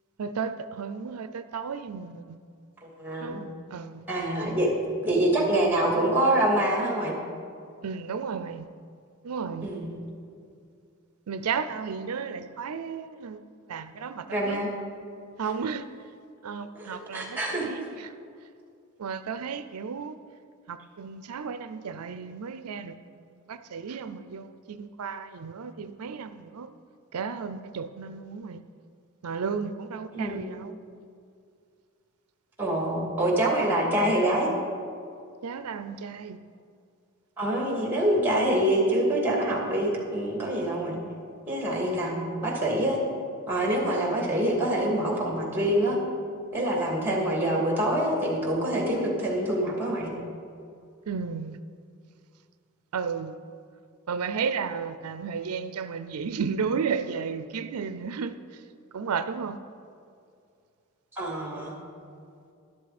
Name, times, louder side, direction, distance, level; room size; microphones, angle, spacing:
voice 1, 0.2-2.4 3.2-4.0 7.8-8.7 9.2-9.7 11.3-13.4 13.7-14.6 15.4-15.9 16.4-18.1 19.0-20.2 20.7-23.0 23.5-26.7 27.1-28.6 29.2-30.8 35.4-36.4 51.1-51.6 52.9-53.4 54.1-58.4 58.9-59.6, right 6 dB, 90° right, 0.5 m, -33 dB
voice 2, 2.8-3.4 4.1-4.7 5.0-7.2 9.6-10.0 14.3-14.7 16.8-17.7 30.1-30.5 32.6-34.5 37.4-41.0 41.5-43.0 43.5-46.0 46.5-50.1 61.1-61.8, right 1 dB, 10° right, 2.5 m, -25 dB
12.5 x 11.5 x 4.2 m
head